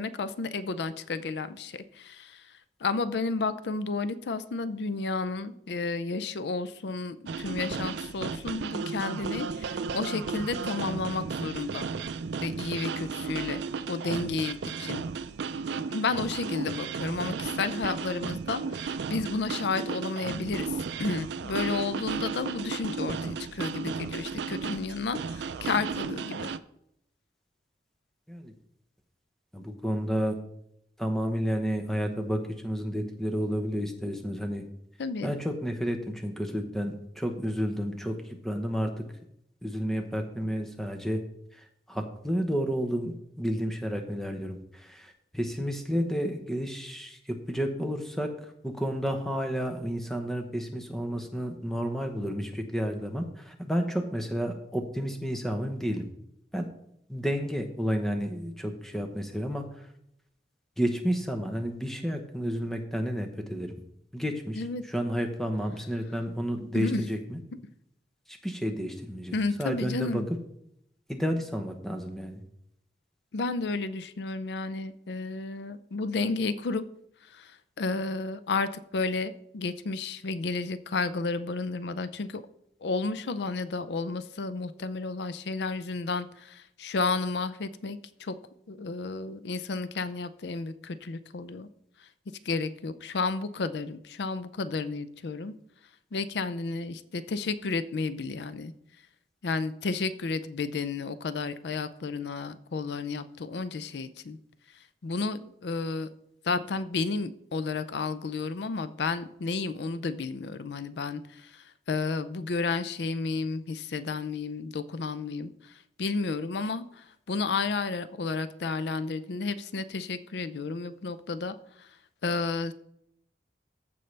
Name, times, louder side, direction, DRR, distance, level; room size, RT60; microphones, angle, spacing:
voice 1, 0.0-13.6 13.9-15.0 15.9-26.6 35.0-35.3 64.6-64.8 66.7-67.1 69.3-70.3 73.3-76.8 77.2-82.4 82.8-88.4 88.7-91.7 92.0-92.1 92.4-95.5 96.1-98.7 99.4-104.4 104.7-106.1 106.4-122.0 122.2-122.7, left 4 dB, 75° left, 13 dB, 0.5 m, -32 dB
sound 1, 7.3-26.6, right 5 dB, 85° right, 0.4 m, -34 dB
voice 2, 29.5-30.4 31.0-34.6 35.2-39.0 39.6-41.2 41.5-56.1 56.5-56.7 57.1-59.9 60.8-63.7 64.1-67.4 68.3-70.2 71.1-72.4, equal, ahead, 4 dB, 0.9 m, -31 dB
14.5 x 5.4 x 3.3 m, 0.76 s
head